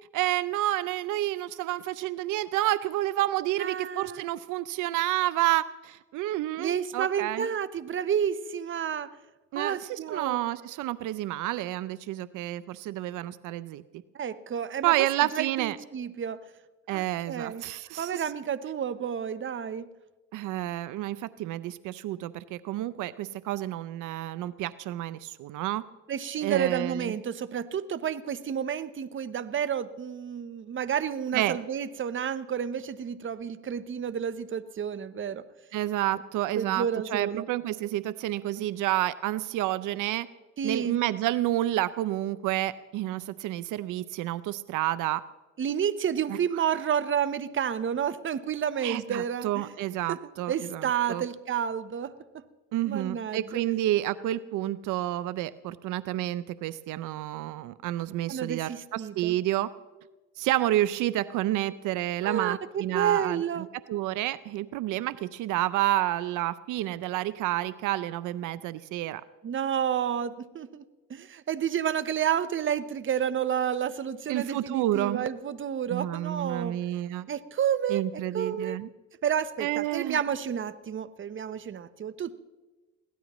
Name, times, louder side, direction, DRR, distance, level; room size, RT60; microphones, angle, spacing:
voice 1, 0.1-7.5 9.5-13.8 14.8-15.8 16.9-18.2 20.3-25.8 26.4-27.1 31.3-31.6 35.7-40.3 40.6-45.2 48.8-51.2 52.7-59.7 60.4-63.4 63.9-69.2 74.3-75.3 75.9-77.3 77.9-78.9 79.6-80.2, right 15 dB, 85° right, 16 dB, 0.5 m, -29 dB
voice 2, 3.6-4.2 6.6-9.1 9.5-10.4 14.1-14.9 15.3-16.4 16.9-17.6 18.0-19.9 26.1-35.4 36.6-37.5 40.6-41.0 45.6-49.7 50.1-50.2 50.5-52.1 52.9-53.6 58.3-59.3 62.2-63.7 69.4-70.8 71.1-76.8 77.3-78.0 78.3-78.8 79.2-82.4, right 8 dB, 40° right, 14 dB, 0.8 m, -30 dB
22.0 x 16.5 x 3.0 m, 1.2 s
cardioid pair, 90°, 30 cm